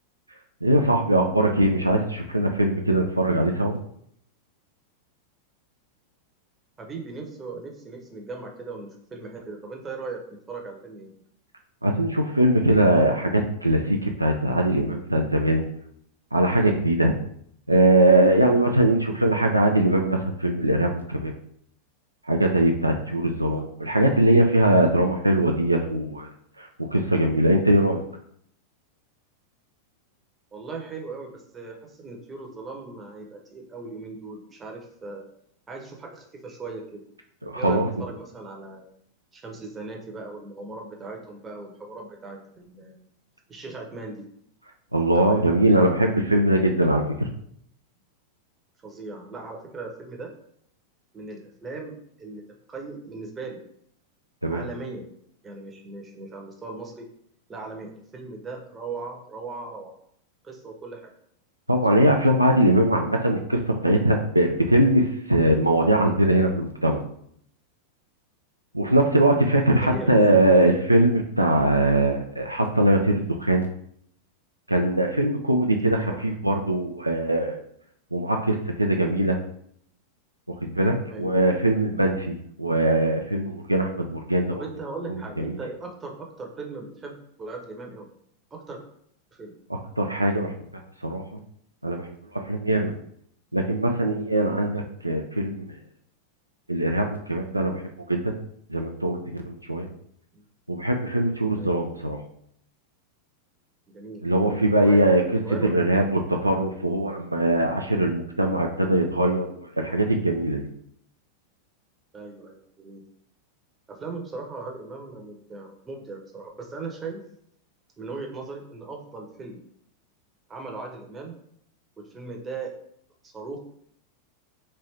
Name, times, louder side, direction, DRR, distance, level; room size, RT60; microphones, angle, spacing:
voice 1, 0.6-3.8 11.8-15.6 16.3-17.1 17.7-21.3 22.3-26.3 26.6-28.0 37.4-37.9 44.9-47.3 54.4-54.6 61.7-67.0 68.7-73.7 74.7-77.6 78.1-79.4 80.6-84.6 85.1-85.6 90.0-90.5 91.0-91.2 91.8-92.9 93.5-95.8 96.7-97.8 98.1-98.3 98.7-99.9 100.7-102.2 104.2-105.2 105.6-110.7, right 1 dB, 85° right, 2 dB, 0.3 m, -21 dB
voice 2, 6.8-11.1 23.2-23.6 30.5-35.2 35.7-37.0 37.5-38.8 39.3-43.0 43.5-44.2 45.1-45.4 48.8-50.3 51.1-52.4 52.7-53.6 54.5-55.1 55.4-57.1 57.5-59.9 60.4-61.1 61.9-62.1 69.8-70.4 75.9-76.2 81.1-81.4 81.7-81.9 84.5-88.1 88.5-88.8 89.3-89.5 100.3-100.4 101.6-101.7 103.9-105.1 105.4-106.0 112.1-113.0 113.9-117.2 118.0-119.6 120.5-121.4 122.0-122.7 123.2-123.6, right 3 dB, 20° right, 1 dB, 0.8 m, -38 dB
3.2 x 2.6 x 3.2 m, 0.68 s
figure-of-eight pair, 90°, 0 cm